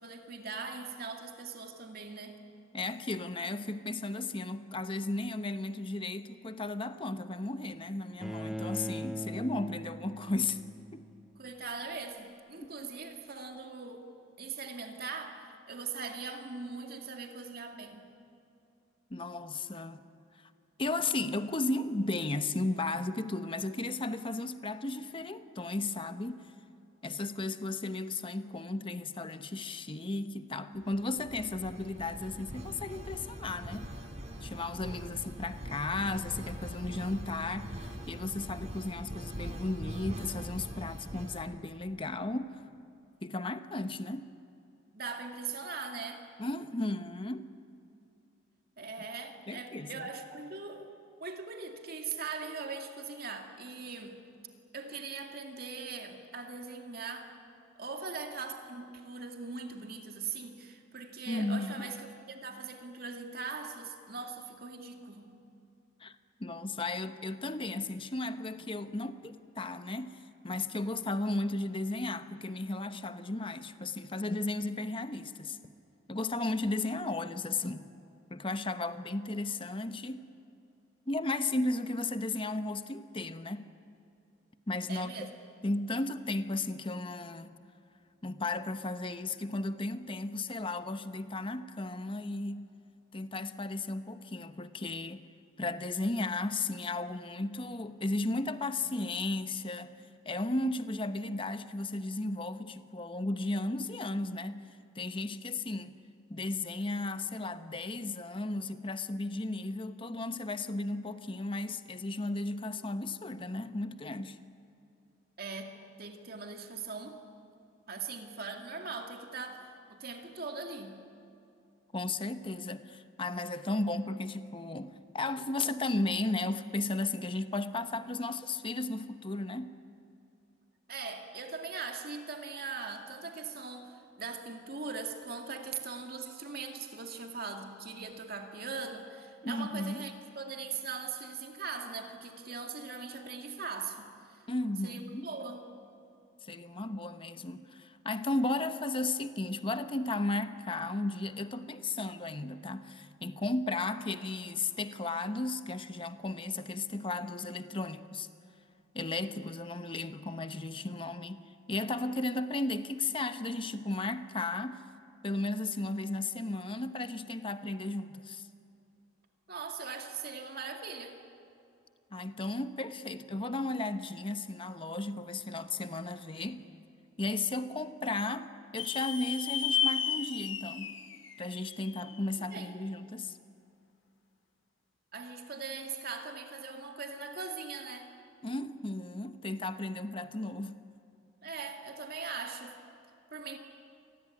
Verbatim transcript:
Poder cuidar e ensinar outras pessoas também, né? É aquilo, né? Eu fico pensando assim, eu não- às vezes nem eu me alimento direito, coitada da planta, vai morrer, né? Na minha mão. Então, assim, seria bom aprender alguma coisa. Coitada mesmo. Inclusive, falando em se alimentar, eu gostaria muito de saber cozinhar bem. Nossa. Eu, assim, eu cozinho bem, assim, o básico e tudo, mas eu queria saber fazer uns pratos diferentões, sabe? Essas coisas que você meio que só encontra em restaurante chique e tal. Porque quando você tem essas habilidades assim, você consegue impressionar, né? Chamar uns amigos assim pra casa, você quer fazer um jantar, e aí você sabe cozinhar umas coisas bem bonitas, fazer uns pratos com um design bem legal. Fica marcante, né? Dá pra impressionar, né? Uhum, É, é, eu certeza. acho muito, muito bonito quem sabe realmente cozinhar. E eu queria aprender a desenhar ou fazer aquelas pinturas muito bonitas assim, porque a última vez que eu fui tentar fazer pinturas em taças, nossa, ficou ridículo. Nossa, eu, eu também, assim, tinha uma época que eu, não pintar, né? Mas que eu gostava muito de desenhar, porque me relaxava demais. Tipo assim, fazer desenhos hiperrealistas. Eu gostava muito de desenhar olhos, assim, porque eu achava algo bem interessante. E é mais simples do que você desenhar um rosto inteiro, né? Mas, É nossa, mesmo. tem tanto tempo, assim, que eu não, não paro pra fazer isso, que quando eu tenho tempo, sei lá, eu gosto de deitar na cama e tentar espairecer um pouquinho, porque para desenhar, assim, é algo muito. Exige muita paciência, é um tipo de habilidade que você desenvolve, tipo, ao longo de anos e anos, né? Tem gente que, assim, desenha, sei lá, dez anos e para subir de nível, todo ano você vai subindo um pouquinho, mas exige uma dedicação absurda, né? Muito grande. É, tem que ter uma dedicação assim, fora do normal, tem que estar o tempo todo ali. Com certeza. Ai, mas é tão bom porque, tipo, é algo que você também, né? Eu fico pensando assim, que a gente pode passar para os nossos filhos no futuro, né? É, eu também acho, e também a tanto a questão das pinturas quanto a questão dos instrumentos que você tinha falado, que queria tocar piano, é uma coisa que a gente poderia ensinar nos filhos em casa, né? Porque criança geralmente aprende fácil. Seria uma Uhum. boa. Seria uma boa mesmo. Ah, então bora fazer o seguinte, bora tentar marcar um dia. Eu tô pensando ainda, tá? Em comprar aqueles teclados, que acho que já é um começo, aqueles teclados eletrônicos, elétricos, eu não me lembro como é direitinho o nome. E eu tava querendo aprender. O que que você acha da gente, tipo, marcar, pelo menos assim, uma vez na semana, pra gente tentar aprender juntas? Nossa, eu acho que seria uma maravilha. Ah, então, perfeito. Eu vou dar uma olhadinha assim na loja para ver esse final de semana ver. E aí, se eu comprar, eu te aviso e a gente marca um dia, então, pra gente tentar começar a aprender Bem, juntas. a gente poderia arriscar também fazer alguma coisa na cozinha, né? Uhum, tentar aprender um prato novo. É, eu também acho. Por mim.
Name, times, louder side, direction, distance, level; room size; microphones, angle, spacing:
voice 1, 0.0-2.3 11.4-14.0 14.4-18.0 44.9-46.2 48.8-50.9 51.2-54.2 54.7-57.3 57.8-65.3 84.9-85.3 115.4-115.7 116.0-117.2 117.9-121.0 130.9-144.5 144.8-145.7 169.5-171.2 182.0-182.1 182.4-182.7 185.1-188.1 191.4-192.7 193.3-193.6, right 4 dB, 55° right, 2.2 m, -40 dB
voice 2, 2.7-10.6 10.9-11.0 12.6-12.7 19.1-20.0 20.8-26.4 27.0-33.9 34.4-42.6 43.2-44.3 46.4-47.5 49.5-50.0 61.3-61.9 66.0-75.6 76.1-77.9 78.3-80.3 81.1-83.7 84.7-85.1 85.6-87.6 88.2-92.7 93.1-95.2 95.6-99.9 100.2-105.9 106.3-114.4 121.9-129.8 139.4-140.1 144.5-145.3 146.4-158.3 158.9-164.8 165.2-168.4 172.1-176.7 177.2-181.0 181.4-183.3 188.4-190.8, left 2 dB, 25° left, 1.0 m, -35 dB
Bowed string instrument, 8.2-11.3, equal, ahead, 0.6 m, -40 dB
sound 1, 30.7-41.4, equal, 35° right, 4.3 m, -42 dB
sound 2, 178.8-182.3, left 9 dB, 75° left, 1.5 m, -33 dB
27.0 x 19.5 x 9.8 m
head